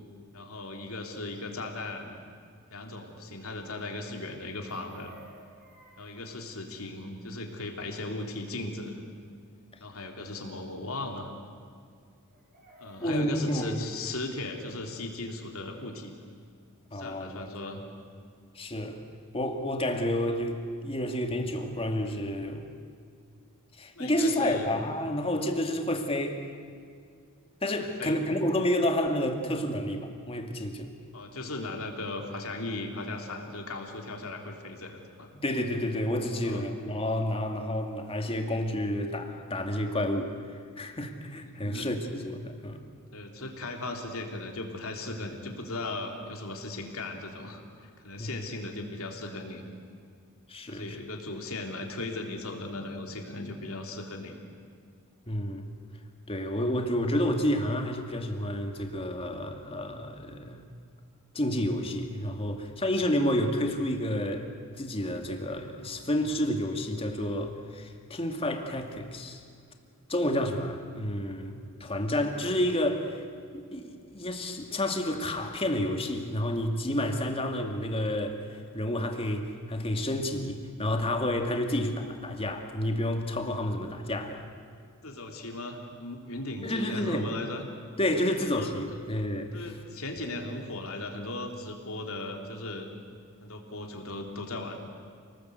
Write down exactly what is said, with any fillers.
然后一个是一个炸弹，两种形态的炸弹，一个是圆的，一个方的，然后一个是实停，就是可以摆一些物体静止，然后还有一个是什么我忘了，呃，还有一个是磁磁铁，就是吸金属的物体，这样的传说。是我我感觉有一人是有点久，不然就是应该是塞尔达，然后我记得就是会飞，但是可能可能我都没用到他的那个特殊能力吧，我也不清楚。哦，就是拿那个滑翔翼、滑翔伞，就高处跳下来会飞这个地方。对对对对对，我只记得，然后然后然后拿一些工具打打那些怪物，还有设计什么的，嗯。呃，这开放世界可能就不太适合你，就不知道有什么事情干这种，可能线性的就比较适合你，就是有一个主线来推着你走的那种游戏，可能就比较适合你。嗯，对我我我觉得我自己好像还是比较喜欢这个呃竞技游戏，然后像英雄联盟有推出一个自己的这个分支的游戏，叫做 Team Fight Tactics， 中文叫什么？嗯，团战，就是一个也是像是一个卡片的游戏，然后你集满三张的那个人物，它可以它可以升级，然后它会它就自己去打打架，你不用操控他们怎么打架。自走棋吗？嗯，云顶棋还是什么来着？对，就是自走棋。对对对。就是前几年很火来的，很多直播的，就是很多博主都都在玩。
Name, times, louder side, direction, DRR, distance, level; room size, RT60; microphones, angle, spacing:
voice 1, 0.3-2.2 2.7-5.2 6.0-9.0 9.8-11.3 12.8-16.1 16.9-17.8 24.0-24.8 27.8-28.2 31.1-35.3 36.4-36.7 41.5-42.0 43.1-49.7 50.7-54.4 85.0-87.7 88.4-88.7 89.5-92.9 93.4-94.8, left 2 dB, 65° left, 2 dB, 3.5 m, -37 dB
Chicken rooster, 4.4-6.2 12.3-14.1 16.4-16.5 16.7-17.0, right 1 dB, 45° right, 5.1 m, -55 dB
voice 2, 13.0-13.8 16.9-17.5 18.6-19.0 19.3-22.7 23.8-26.4 27.6-30.9 35.4-40.3 40.8-42.8 48.2-48.3 50.5-51.0 55.3-55.7 56.3-60.6 61.3-64.5 64.8-69.4 70.1-73.2 73.7-84.4 86.6-87.3 88.0-89.6, left 1 dB, 25° left, 4 dB, 2.3 m, -30 dB
28.5 x 19.5 x 8.2 m, 2.2 s
head